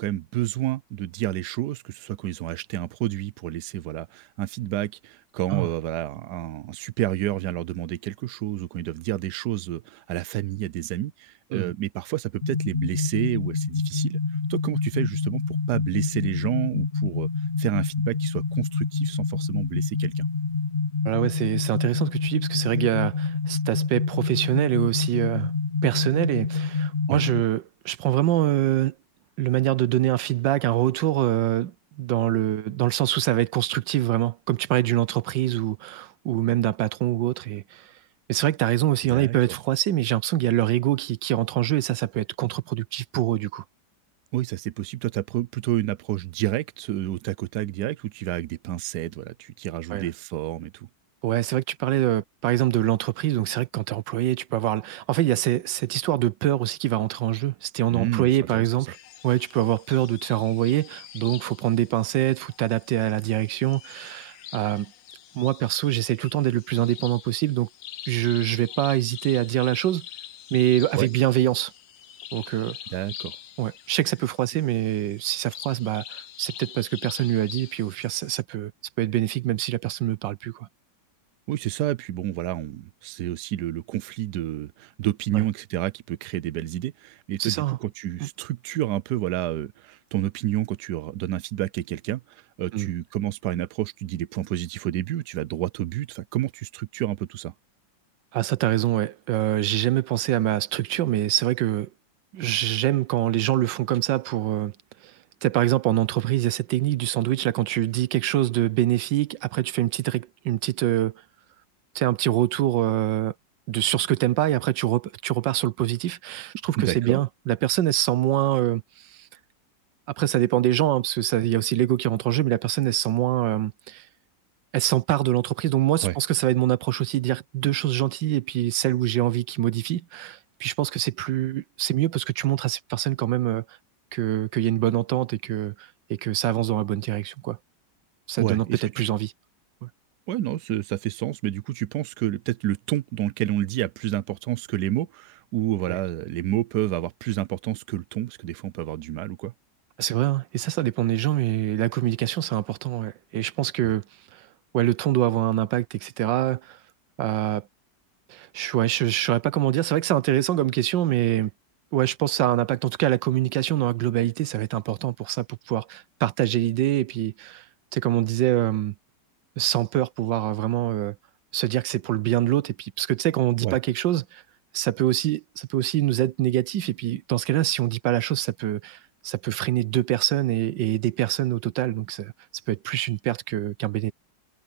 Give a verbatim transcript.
quand même besoin de dire les choses, que ce soit quand ils ont acheté un produit pour laisser, voilà, un feedback, quand, Ah, heu, voilà, un un supérieur vient leur demander quelque chose ou quand ils doivent dire des choses, heu, à la famille, à des amis, heu, mmh. mais parfois ça peut peut-être les blesser ou, heu, c'est difficile. Toi, comment tu fais justement pour pas blesser les gens ou pour, heu, faire un feedback qui soit constructif sans forcément blesser quelqu'un? Voilà, ouais, c'est c'est intéressant ce que tu dis parce que c'est vrai qu'il y a cet aspect professionnel et aussi, heu, personnel et moi Ouais. je je prends vraiment, heu, la manière de donner un feedback, un retour, heu, dans le dans le sens où ça va être constructif vraiment. Comme tu parlais d'une entreprise ou ou même d'un patron ou autre et et c'est vrai que tu as raison aussi, il y en a, ils peuvent être D'accord. froissés, mais j'ai l'impression qu'il y a leur ego qui qui rentre en jeu et ça, ça peut être contre-productif pour eux du coup. Oui, ça c'est possible. Toi, tu as plutôt une approche directe, heu, au tac au tac direct ou tu vas avec des pincettes, voilà, tu tu rajoutes Ouais. des formes et tout? Ouais, c'est vrai que tu parlais, heu, par exemple de l'entreprise, donc c'est vrai que quand tu es employé, tu peux avoir l en fait, il y a ces cette histoire de peur aussi qui va rentrer en jeu. Si tu es en Mmh, employé, c'est par intéressant ça. exemple, ouais, tu peux avoir peur de te faire renvoyer, donc faut prendre des pincettes, faut t'adapter à la direction. Hem, Moi perso, j'essaie tout le temps d'être le plus indépendant possible, donc je je vais pas hésiter à dire la chose, mais avec Ouais, bienveillance. Donc heu, d'accord. ouais, je sais que ça peut froisser, mais si ça froisse, bah, c'est peut-être parce que personne lui a dit et puis au pire ça ça peut ça peut être bénéfique même si la personne ne me parle plus, quoi. Oui, c'est ça et puis bon, voilà, on c'est aussi le le conflit de Ouais, d'opinions et cetera qui peut créer des belles idées. Mais c'est toi, ça, du coup, hein. quand tu Mmh. structures un peu, voilà, heu, ton opinion, quand tu r donnes un feedback à quelqu'un, heu, Mmh. tu commences par une approche, tu dis les points positifs au début ou tu vas droit au but? Enfin, comment tu structures un peu tout ça? Ah ça, tu raison, ouais. Heu, j'ai jamais pensé à ma structure, mais c'est vrai que j'aime quand les gens le font comme ça pour, heu tu sais, par exemple, en entreprise, il y a cette technique du sandwich là, quand tu dis quelque chose de bénéfique, après tu fais une petite rec une petite, heu, tu sais, un petit retour, heu, de sur ce que t'aimes pas et après tu rep tu repars sur le positif. Je trouve que c'est D'accord. bien. La personne, elle se sent moins, heu après ça dépend des gens, hein, parce que ça il y a aussi l'ego qui rentre en jeu, mais la personne, elle se sent moins, hem elle s'empare de l'entreprise, donc moi, je Ouais. pense que ça va être mon approche aussi, dire deux choses gentilles et puis celles où j'ai envie qu'ils modifient. Puis je pense que c'est plus c'est mieux parce que tu montres à cette personne quand même, heu, que qu'il y a une bonne entente et que et que ça avance dans la bonne direction, quoi. Ça Ouais. donne Est-ce que peut-être tu plus envie. Ouais. Ouais, non, ce ça fait sens, mais du coup, tu penses que le peut-être le ton dans lequel on le dit a plus d'importance que les mots? Ou Ouais. voilà, les mots peuvent avoir plus d'importance que le ton? Parce que des fois, on peut avoir du mal ou quoi? Ah, c'est vrai, hein, et ça, ça dépend des gens, mais la communication, c'est important, ouais, et je pense que, ouais, le ton doit avoir un impact et cetera. Heu, je ouais, je je saurais pas comment dire. C'est vrai que c'est intéressant comme question, mais ouais, je pense que ça a un impact. En tout cas, la communication dans la globalité, ça va être important pour ça, pour pouvoir partager l'idée et puis, tu sais, comme on disait, hem, sans peur, pouvoir, heu, vraiment, heu, se dire que c'est pour le bien de l'autre et puis parce que tu sais, quand on dit Ouais. pas quelque chose, ça peut aussi ça peut aussi nous être négatif et puis dans ce cas-là, si on dit pas la chose, ça peut ça peut freiner deux personnes et et des personnes au total, donc ça ça peut être plus une perte que qu'un bénéfice.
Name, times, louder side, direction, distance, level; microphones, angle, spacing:
voice 1, 0.0-14.2 14.5-17.3 17.6-20.2 27.1-27.2 39.1-39.6 44.3-50.9 57.9-58.7 71.0-71.1 72.9-73.4 81.5-97.5 116.8-117.2 126.0-126.2 138.4-138.8 140.3-149.5 153.8-153.9 173.6-173.8, right 14 dB, 70° right, 1.2 m, -29 dB
sound 1, 12.4-27.4, left 4 dB, 40° left, 0.8 m, -27 dB
voice 2, 21.0-25.5 25.8-28.9 29.4-37.9 38.3-43.6 49.9-50.1 51.2-59.0 59.2-64.9 65.3-67.7 68.1-70.1 70.5-71.7 72.3-72.8 73.6-78.7 79.0-80.7 85.3-85.4 87.4-87.8 88.2-88.3 92.7-92.9 98.3-101.9 102.3-104.7 105.0-105.1 105.4-111.2 111.9-113.3 113.7-119.3 120.2-124.1 124.7-133.8 134.1-137.6 138.3-139.3 139.8-139.9 145.9-146.0 150.0-154.0 154.3-154.5 154.7-156.8 157.2-157.7 158.3-161.5 161.9-167.6 167.9-168.9 169.6-171.1 171.5-174.4 174.7-182.3 182.7-184.1, right 14 dB, 85° right, 1.4 m, -24 dB
sound 2, 58.9-78.4, left 10 dB, 85° left, 1.7 m, -44 dB
omnidirectional pair, 1.9 m